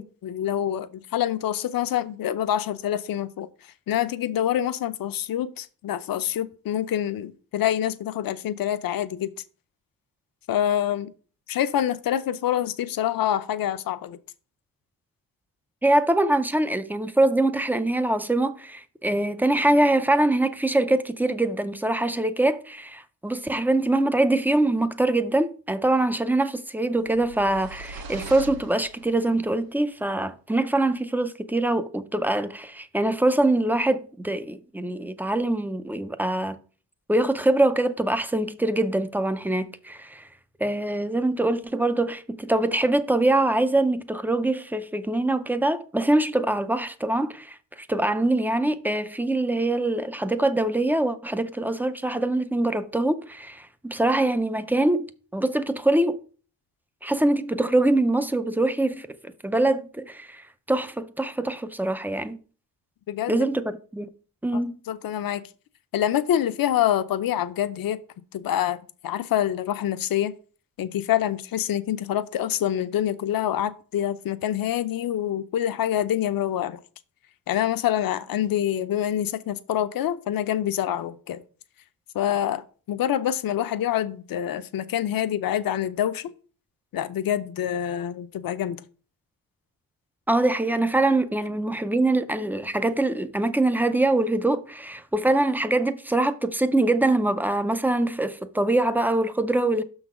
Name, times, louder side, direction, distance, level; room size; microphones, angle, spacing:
voice 1, 0.0-3.5 3.9-9.3 10.5-11.1 11.5-14.2 63.1-63.4 64.5-65.4 65.9-68.0 68.3-68.8 69.0-70.3 70.8-76.8 77.5-81.4 82.1-86.3 86.9-88.8, left 11 dB, 65° left, 0.6 m, -26 dB
voice 2, 15.8-36.6 37.1-40.2 40.6-55.1 55.3-56.2 57.0-59.1 59.4-60.4 60.7-62.4 63.3-64.1 64.4-64.8 90.3-99.8, right 2 dB, 5° right, 0.3 m, -23 dB
sound 1, 27.0-29.4, right 2 dB, 70° right, 0.9 m, -41 dB
6.4 x 3.9 x 5.9 m
wide cardioid pair, 180°, 37 cm